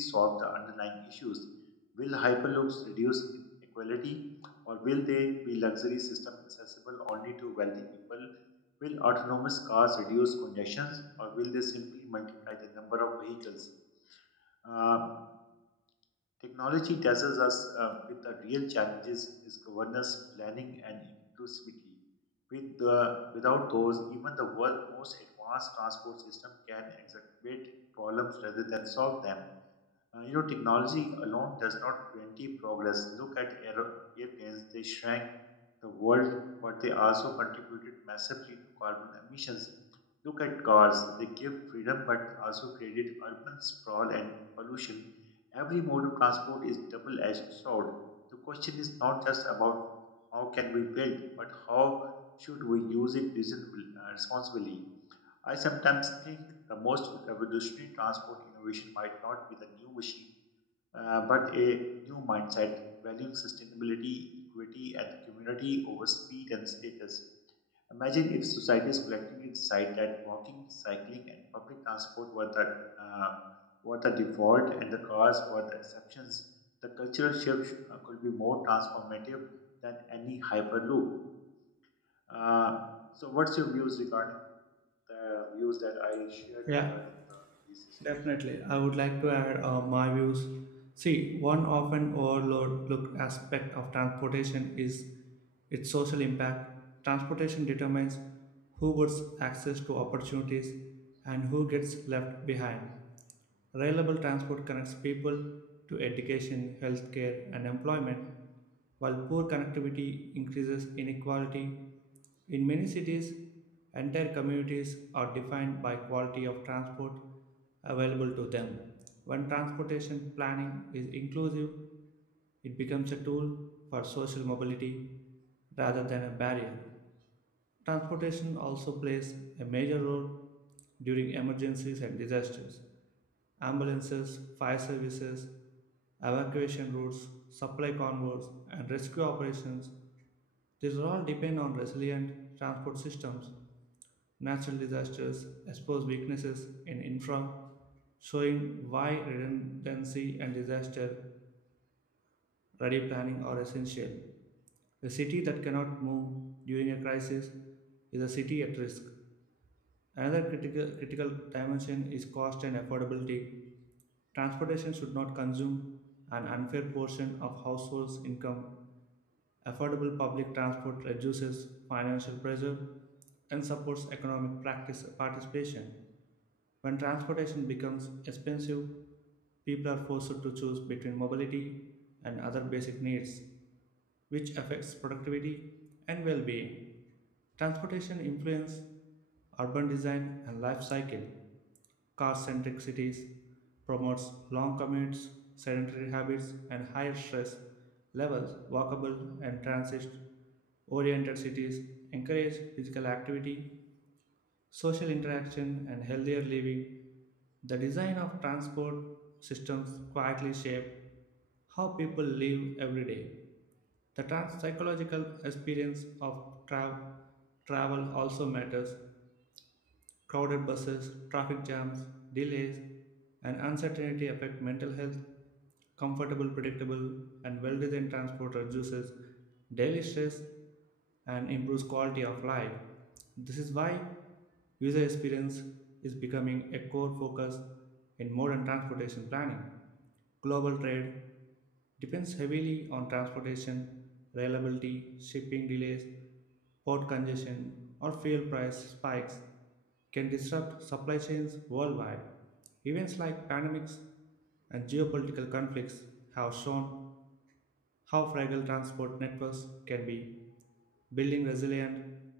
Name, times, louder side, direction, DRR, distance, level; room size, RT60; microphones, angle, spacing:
voice 1, 0.0-1.4 2.0-3.4 3.8-4.3 4.7-7.7 8.1-8.3 8.8-13.7 14.6-15.2 16.4-21.0 21.4-21.6 22.5-26.4 26.7-27.0 27.4-27.6 28.0-29.4 30.1-33.9 34.2-35.3 35.8-37.8 38.1-39.7 40.2-45.0 45.5-47.9 48.5-49.8 50.3-52.1 52.4-54.8 55.4-59.4 59.8-60.2 60.9-62.7 63.0-64.2 64.5-67.2 67.9-73.3 73.8-76.4 77.0-79.5 79.8-81.1 82.3-82.9 83.2-84.4 85.1-87.0 87.3-87.8, left 4 dB, 75° left, 9 dB, 0.4 m, -33 dB
voice 2, 88.0-90.5 91.0-95.0 95.7-96.6 97.0-98.2 98.8-100.7 101.2-102.9 103.7-105.4 105.9-108.2 109.0-111.7 112.5-113.3 113.9-117.1 117.8-118.8 119.3-121.7 122.6-123.5 123.9-125.0 125.8-126.8 127.9-130.3 131.0-132.8 133.6-135.4 136.2-137.3 137.6-139.9 140.8-142.3 142.6-143.4 144.4-147.5 148.2-151.2 152.8-154.2 155.0-156.3 156.7-157.5 158.1-159.0 160.2-163.5 164.3-165.8 166.3-168.6 169.7-171.6 171.9-172.8 173.5-175.9 176.8-178.9 179.7-181.7 182.2-183.4 184.3-185.6 186.1-186.8 187.6-188.8 189.6-191.3 192.2-193.2 193.9-195.3 195.6-197.5 198.1-200.1 200.9-201.8 202.1-203.6 204.7-206.9 207.6-209.0 209.4-209.9 210.1-210.8 211.7-213.3 214.2-216.4 216.7-217.0 217.7-218.9 220.3-222.0 222.3-222.8 223.4-225.2 226.0-227.1 227.4-229.1 229.7-230.4 231.3-232.7 233.4-234.0 234.8-235.6 236.0-237.6 238.2-239.7 240.4-241.1 242.0-243.9 244.3-246.0 246.9-249.3 250.1-252.2 252.8-254.0 254.7-256.0 256.3-256.9 258.1-260.3 261.1-262.0, right 4 dB, 45° right, 8 dB, 0.3 m, -34 dB
4.2 x 3.2 x 3.4 m, 1.1 s
head